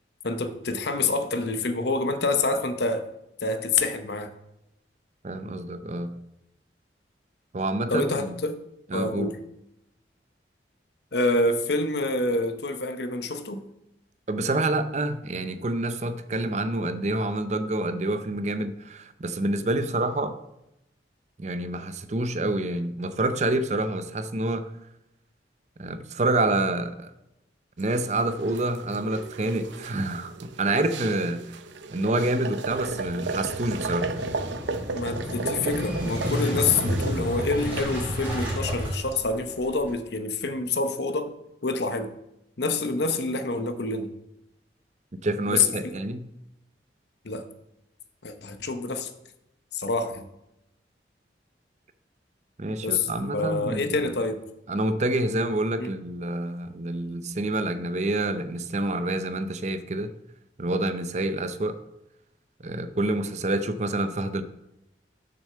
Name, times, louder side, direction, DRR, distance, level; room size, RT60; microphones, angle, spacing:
voice 1, 0.2-3.1 3.4-4.3 7.9-8.6 8.9-9.4 11.1-13.6 34.9-41.3 41.6-42.1 42.6-44.1 45.5-46.0 47.2-47.5 48.2-49.1 49.7-50.3 52.8-54.4 55.8-55.9, left 3 dB, 65° left, 9 dB, 0.9 m, -27 dB
voice 2, 5.2-6.1 7.5-8.4 8.9-9.3 14.3-20.3 21.4-24.7 25.8-27.1 27.8-31.6 31.9-34.1 45.2-46.3 52.6-54.1 54.7-60.1 60.6-61.8 62.6-64.4, right 2 dB, 40° right, 11 dB, 0.6 m, -27 dB
sound 1, 27.8-37.8, right 3 dB, 80° right, 0.6 m, -35 dB
Motorcycle / Engine starting, 32.7-39.9, equal, 10° right, 3.0 m, -31 dB
6.9 x 6.3 x 6.7 m, 0.86 s
head